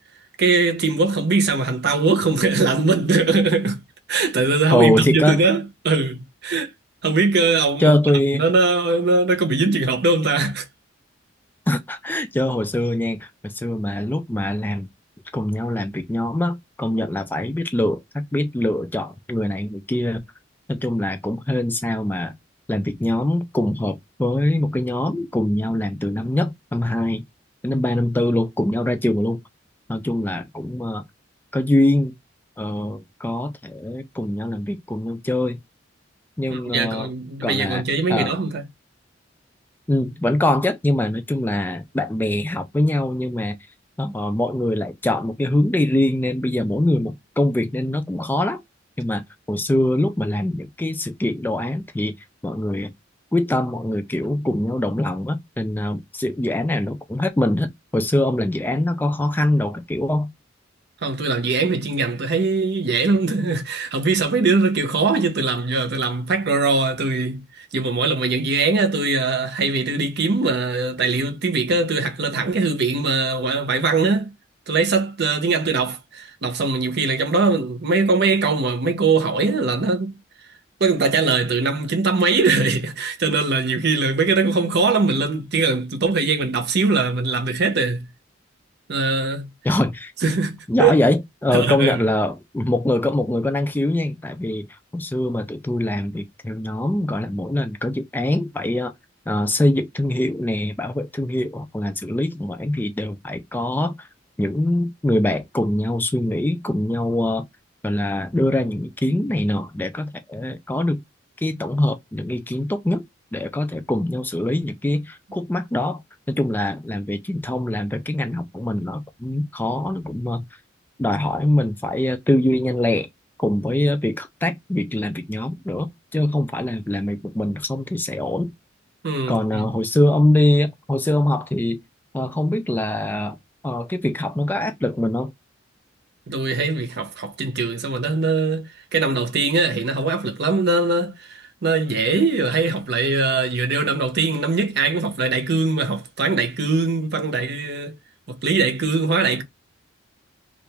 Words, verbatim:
Cái teamwork không biết sao mà thành tao work không phải làm mình. Tại sao nó không yên Ồ tâm thì cho tụi có, nó. Ừ. Không biết ờ, ông cho tôi nó nó nó, nó có bị dính trường hợp đó không ta? cho hồi xưa nha, hồi xưa mà lúc mà làm cùng nhau làm việc nhóm á, công nhận là phải biết lựa phải biết lựa chọn người này người kia. Nói chung là cũng hên sao mà làm việc nhóm cùng hợp với một cái nhóm cùng nhau làm từ năm nhất năm hai đến năm ba năm tư luôn, cùng nhau ra trường luôn. Nói chung là cũng ờ, có duyên, ờ, có thể cùng nhau làm việc cùng nhau chơi. Ừ, Nhưng giờ ờ, còn bây gọi giờ còn là chơi với mấy người đó ờ, không ta? ừ, vẫn còn chứ, nhưng mà nói chung là bạn bè học với nhau, nhưng mà ờ, mọi người lại chọn một cái hướng đi riêng nên bây giờ mỗi người một công việc nên nó cũng khó lắm. Nhưng mà hồi xưa lúc mà làm những cái sự kiện đồ án thì mọi người quyết tâm, mọi người kiểu cùng nhau đồng lòng á, nên ờ, dự, dự án này nó cũng hết mình hết. Hồi xưa ông làm dự án nó có khó khăn đâu các kiểu không? Không, tôi làm dự án về chuyên ngành tôi thấy dễ lắm. Không biết sao mấy đứa nó kêu khó chứ tôi làm giờ tôi làm phát ro ro tôi. Nhưng mà mỗi lần mà nhận dự án á, tôi ờ, hay vì tôi đi kiếm mà tài liệu tiếng Việt á, tôi học lên thẳng cái thư viện mà ngoại ngoại văn á, tôi lấy sách ờ, tiếng Anh tôi đọc. Đọc xong mà nhiều khi là trong đó mấy có mấy cái câu mà mấy cô hỏi á là nó có người ta trả lời từ năm chín tám mấy rồi. Cho nên là nhiều khi là mấy cái đó cũng không khó lắm, mình lên chỉ cần tốn thời gian mình đọc xíu là mình làm được hết rồi. Ờ, Rồi, giỏi vậy. Ờ, công nhận là một người có một người có năng khiếu nha, tại vì hồi xưa mà tụi tôi làm việc theo nhóm, gọi là mỗi lần có dự án phải ờ, ờ, xây dựng thương hiệu nè, bảo vệ thương hiệu hoặc là xử lý khủng hoảng thì đều phải có những người bạn cùng nhau suy nghĩ, cùng nhau ờ, gọi là đưa ra những ý kiến này nọ để có thể có được cái tổng hợp những ý kiến tốt nhất để có thể cùng nhau xử lý những cái khúc mắc đó. Nói chung là làm về truyền thông, làm về cái ngành học của mình nó cũng khó, nó cũng ờ, đòi hỏi mình phải ờ, tư duy nhanh lẹ, cùng với ờ, việc hợp tác, việc làm việc nhóm nữa, chứ không phải là làm việc một mình không thì sẽ ổn. ừ. Còn ờ, hồi xưa ông đi hồi xưa ông học thì ờ, không biết là ờ, cái việc học nó có áp lực mình không? Tôi thấy việc học học trên trường xong rồi nó, nó cái năm đầu tiên á thì nó không có áp lực lắm, nó nó nó dễ. Rồi hay học lại ờ, vừa đeo năm đầu tiên năm nhất ai cũng học lại đại cương, mà học toán đại cương, văn đại vật lý đại cương, hóa đại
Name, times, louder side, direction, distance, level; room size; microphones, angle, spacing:
voice 1, 0.4-3.8 4.1-6.7 7.0-8.0 8.3-10.7 36.5-38.6 61.0-74.3 74.7-80.1 80.8-88.1 88.9-89.5 90.2-91.0 91.5-92.0 129.0-129.7 136.3-147.9 148.3-149.4, right 3 dB, 60° right, 0.7 m, -21 dB
voice 2, 4.7-5.4 7.8-8.4 11.7-14.9 15.3-20.2 20.7-22.3 22.7-27.2 27.6-29.4 29.9-31.0 31.5-32.1 32.6-35.6 36.4-37.1 37.4-37.8 38.1-38.3 39.9-43.6 44.0-48.6 49.0-52.1 52.4-52.9 53.3-60.3 89.6-90.1 90.7-94.7 94.9-98.9 99.3-104.1 104.4-107.5 107.8-111.0 111.4-113.0 113.3-116.0 116.3-120.4 121.0-123.1 123.4-128.5 129.3-131.8 132.1-133.4 133.6-135.3, left 1 dB, 10° left, 0.3 m, -23 dB
2.9 x 2.5 x 3.3 m
head